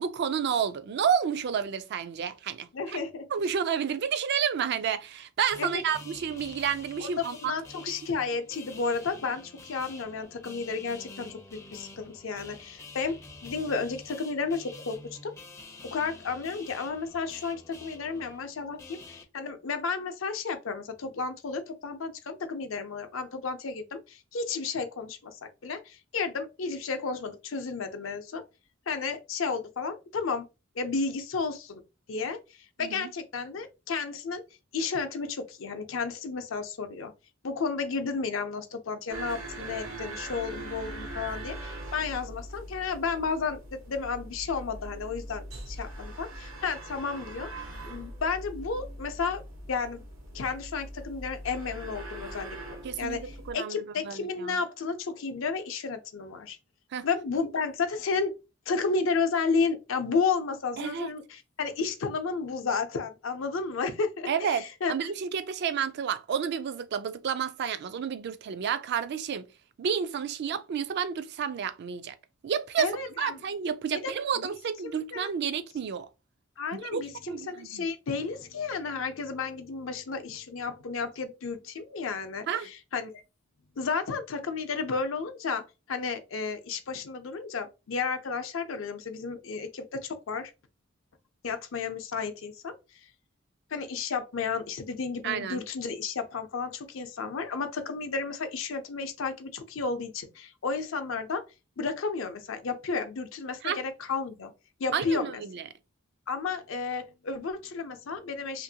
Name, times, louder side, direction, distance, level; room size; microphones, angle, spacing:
voice 1, 0.0-3.0 3.3-7.4 32.8-33.1 52.8-54.6 56.9-57.1 60.8-61.1 64.3-69.5 69.8-72.1 72.4-72.9 73.2-76.1 76.9-77.0 77.3-77.9 82.5-82.7 95.2-95.6 103.6-103.8 104.9-105.7, right 7 dB, 55° right, 0.3 m, -30 dB
voice 2, 2.7-3.3 5.6-5.8 7.0-15.3 15.8-28.4 28.9-30.5 30.8-31.8 32.1-32.4 32.8-34.4 34.7-37.1 37.4-47.5 47.9-49.4 49.7-50.0 50.3-56.6 57.0-58.3 58.7-65.1 72.8-73.4 73.9-74.5 74.8-75.3 76.6-83.1 83.8-90.5 91.4-92.7 93.7-101.4 101.8-104.5 104.8-105.4 106.3-108.6, left 4 dB, 70° left, 0.5 m, -32 dB
sound 1, 5.5-19.2, left 3 dB, 15° left, 0.4 m, -48 dB
sound 2, 39.1-53.5, right 1 dB, 90° right, 1.0 m, -41 dB
2.8 x 2.5 x 2.7 m
head